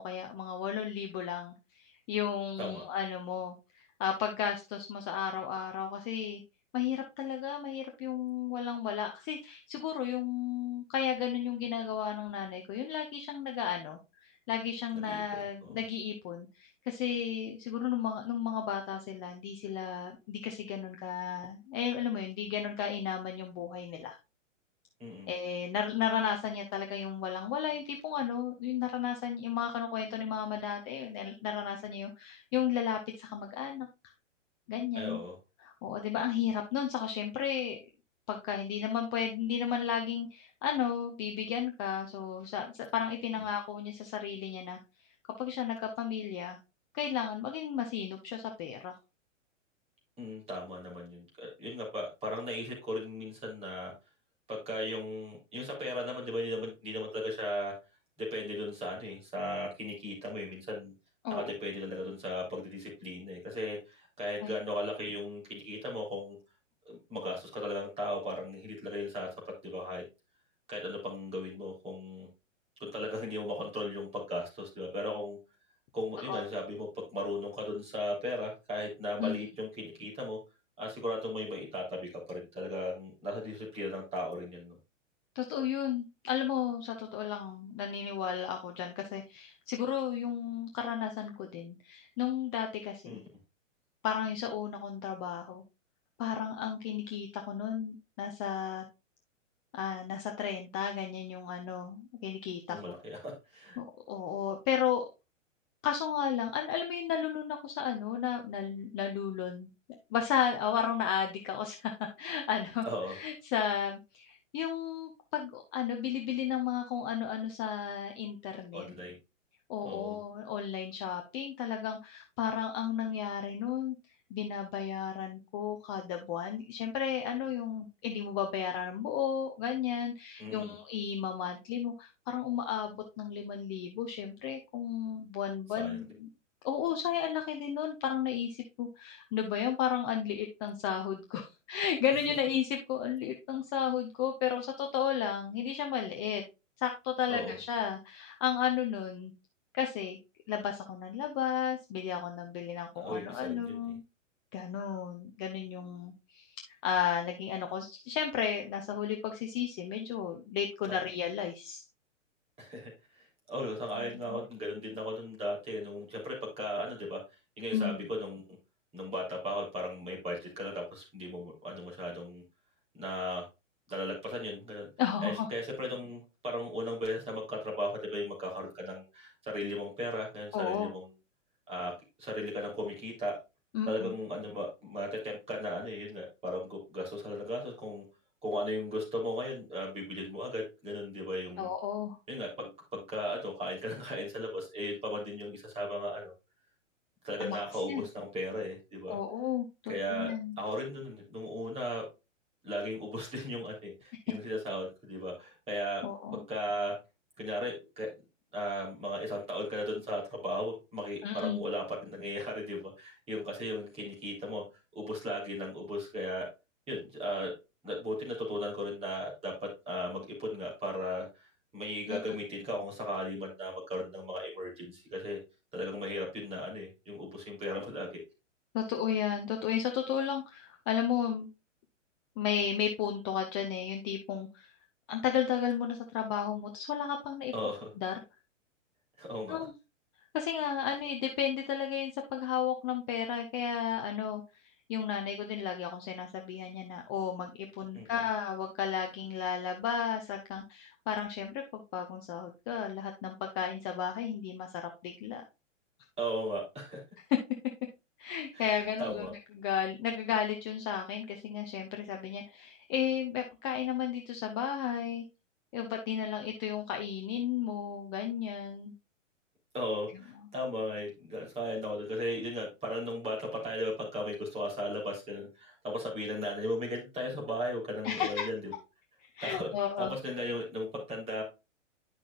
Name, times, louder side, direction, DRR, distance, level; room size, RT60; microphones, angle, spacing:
voice 1, 0.0-6.4 6.7-24.2 25.3-33.9 34.7-35.2 35.6-37.8 38.3-44.8 45.4-46.6 46.9-48.9 61.2-61.5 64.4-64.5 76.3-76.4 79.2-79.4 85.4-93.2 94.0-95.6 96.2-98.8 99.7-102.8 103.8-105.1 105.8-109.7 110.1-111.9 112.2-118.9 119.7-124.0 124.3-136.3 136.6-146.4 146.8-149.3 149.7-150.2 150.5-154.0 154.5-156.6 156.8-161.9 163.9-164.4 167.7-168.1 175.0-175.5 180.5-180.9 183.7-184.1 191.6-192.2 197.4-197.6 197.9-198.0 199.1-200.6 206.0-206.4 211.2-211.6 222.1-222.2 228.7-231.5 232.4-234.7 235.1-237.5 238.0-238.2 239.5-239.7 240.3-244.4 244.9-255.4 257.3-257.4 258.2-265.2 265.7-268.9 278.0-278.4 279.2-280.1, left 9 dB, 20° left, 3 dB, 0.5 m, -33 dB
voice 2, 35.0-35.3 50.2-53.9 54.5-57.7 58.2-60.9 61.3-66.4 66.9-69.3 69.6-70.0 70.7-72.3 72.8-75.4 75.9-80.4 80.8-84.7 93.1-93.2 102.7-103.8 112.9-113.1 118.7-119.2 119.8-120.2 130.4-130.7 135.8-136.0 147.3-147.6 153.0-153.9 162.6-162.9 163.2-167.2 167.6-168.4 168.9-172.4 172.9-173.5 173.9-174.9 175.2-181.1 181.7-181.9 182.2-183.4 183.9-188.0 188.4-191.7 192.3-196.3 197.2-199.2 199.9-202.1 202.6-206.0 206.3-207.0 207.4-208.1 208.5-214.6 214.9-216.5 216.9-217.5 217.8-225.4 225.7-228.1 237.5-237.9 239.2-239.6 247.9-248.1 256.2-257.0 258.5-259.3 269.7-278.7 279.4-279.7 280.0-281.4, left 1 dB, 15° right, 0 dB, 3.5 m, -37 dB
10.0 x 6.1 x 2.4 m, 0.26 s
figure-of-eight pair, 115°, 38 cm